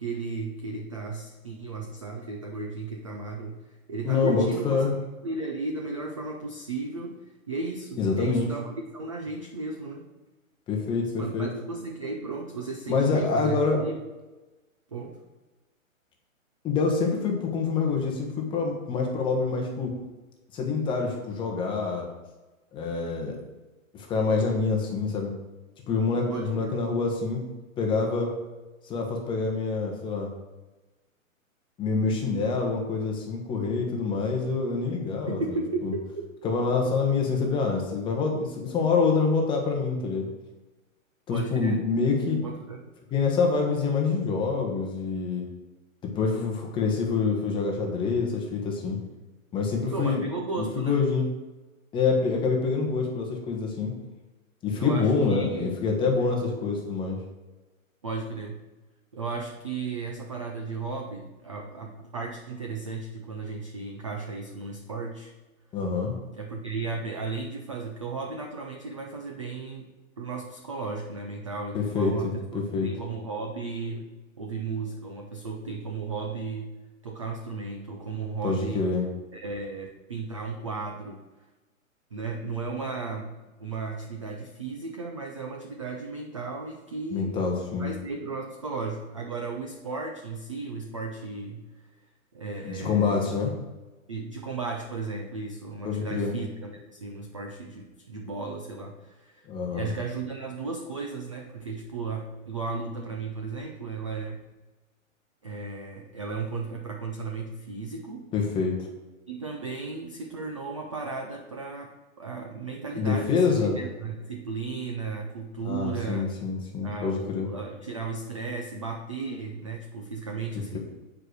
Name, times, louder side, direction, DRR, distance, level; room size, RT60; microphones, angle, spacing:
voice 1, 0.0-4.9 5.2-10.1 11.2-14.0 14.9-15.2 26.3-26.7 35.3-36.1 41.3-42.9 49.9-51.0 54.7-55.7 56.2-56.3 58.0-58.6 59.1-65.3 66.3-69.9 70.2-74.1 74.4-76.7 77.0-78.9 79.3-81.2 82.1-83.3 83.6-87.4 87.8-91.7 92.3-93.3 94.1-99.5 99.7-104.4 105.4-108.3 109.3-116.3 116.8-120.8, right 4 dB, 25° right, 2 dB, 0.3 m, -35 dB
voice 2, 4.0-4.9 8.0-8.5 10.7-11.5 12.9-13.8 16.6-19.9 20.5-22.1 22.7-23.4 23.9-25.3 25.9-27.4 27.8-28.3 28.8-30.3 31.8-35.4 35.8-35.9 36.4-40.3 41.3-42.4 43.1-45.5 46.0-49.0 49.5-50.2 50.6-51.3 51.9-53.9 54.6-57.2 65.7-66.1 71.7-72.9 78.4-79.1 87.1-87.9 92.6-93.5 95.8-96.3 99.5-99.9 108.3-108.8 113.0-113.8 115.6-117.5, left 4 dB, 10° left, 0 dB, 1.0 m, -26 dB
7.5 x 4.9 x 6.4 m, 1.1 s
hypercardioid pair, 155°, 41 cm